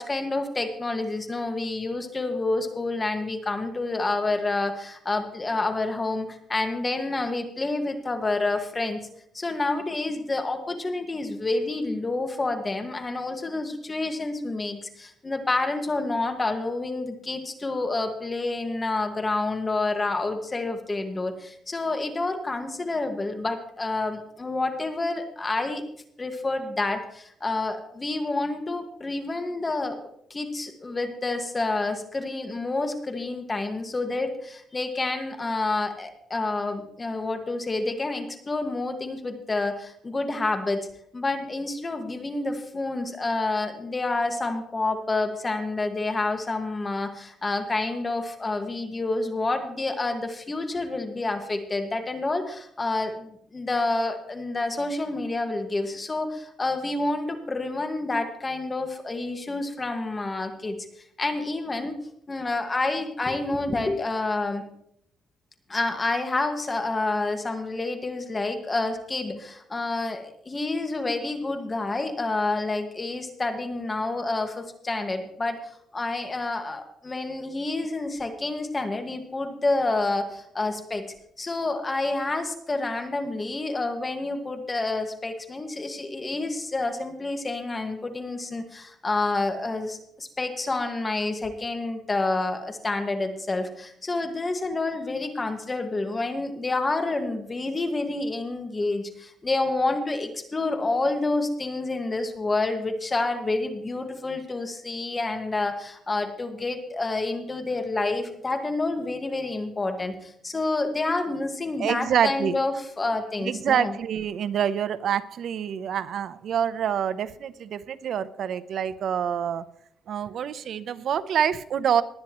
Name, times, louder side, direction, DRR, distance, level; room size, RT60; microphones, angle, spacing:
voice 1, 0.0-9.0 9.3-25.8 26.2-30.0 30.3-40.8 41.1-60.8 61.2-61.9 62.3-64.7 65.7-81.0 81.4-113.9, left 2 dB, 25° left, 6 dB, 1.8 m, -28 dB
voice 2, 111.8-112.6 113.4-119.7 120.1-122.0, right 8 dB, 65° right, 14 dB, 0.7 m, -26 dB
19.5 x 9.9 x 3.1 m, 0.70 s
cardioid pair, 90°, 0 cm